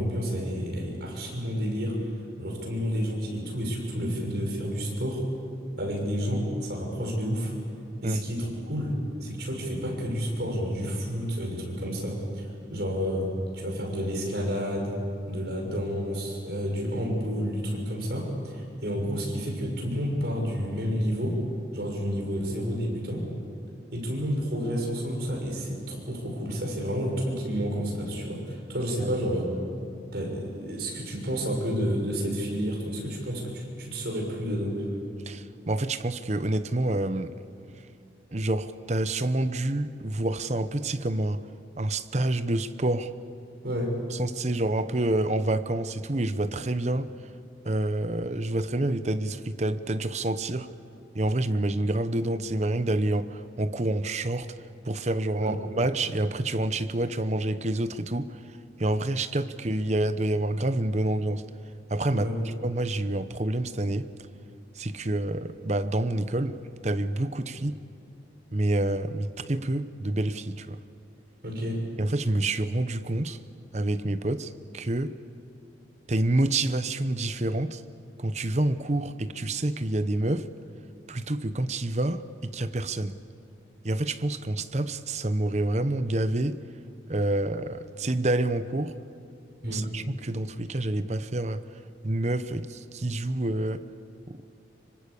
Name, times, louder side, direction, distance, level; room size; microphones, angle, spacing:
voice 1, 0.0-2.0 2.4-5.2 5.8-7.5 8.0-15.0 15.3-21.4 21.7-23.3 23.9-29.5 30.1-34.8 43.6-44.0 55.4-55.5 59.3-59.4 62.1-62.4 71.4-71.8 89.6-89.9, equal, 60° right, 6.4 m, -30 dB
voice 2, 35.3-37.3 38.3-41.5 41.8-43.1 44.1-47.1 47.6-50.7 51.1-54.5 54.8-58.4 58.8-61.4 61.9-62.3 62.6-64.1 64.8-66.6 66.8-67.7 68.5-70.8 72.0-73.4 73.7-75.2 76.1-77.8 78.2-80.5 81.1-82.2 82.5-83.2 83.8-86.6 87.1-89.0 89.6-91.6 92.0-93.9 94.3-94.4, right 1 dB, 35° right, 0.9 m, -28 dB
26.0 x 24.5 x 8.5 m
head